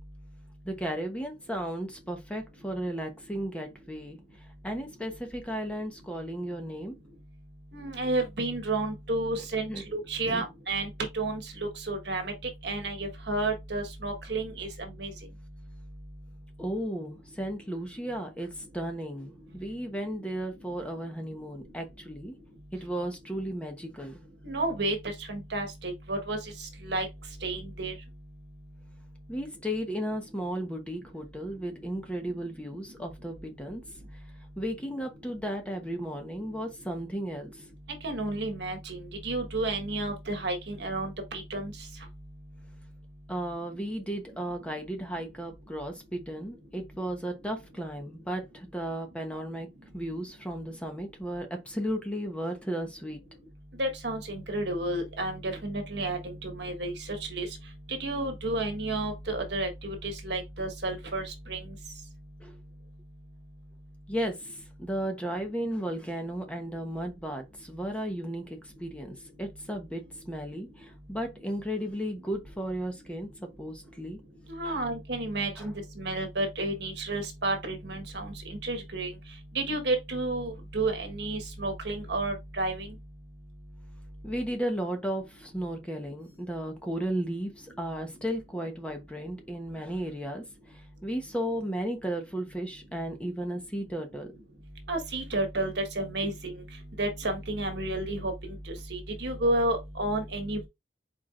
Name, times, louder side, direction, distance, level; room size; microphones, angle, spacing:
voice 1, 0.6-6.9 9.4-9.8 10.3-10.5 16.6-22.3 22.7-24.2 29.3-33.8 34.1-34.2 34.6-37.6 43.3-49.7 49.9-53.2 62.4-62.6 64.1-73.3 73.6-74.2 74.6-74.9 75.6-75.7 84.2-94.3, equal, 5° left, 0.9 m, -34 dB
voice 2, 7.7-12.3 12.6-15.1 24.4-26.4 26.8-27.1 27.4-27.9 38.0-41.7 53.8-56.9 57.2-57.5 57.9-61.6 74.5-79.1 79.5-82.9 94.9-96.5 97.0-100.7, right 2 dB, 65° right, 1.4 m, -31 dB
4.7 x 4.5 x 2.5 m
head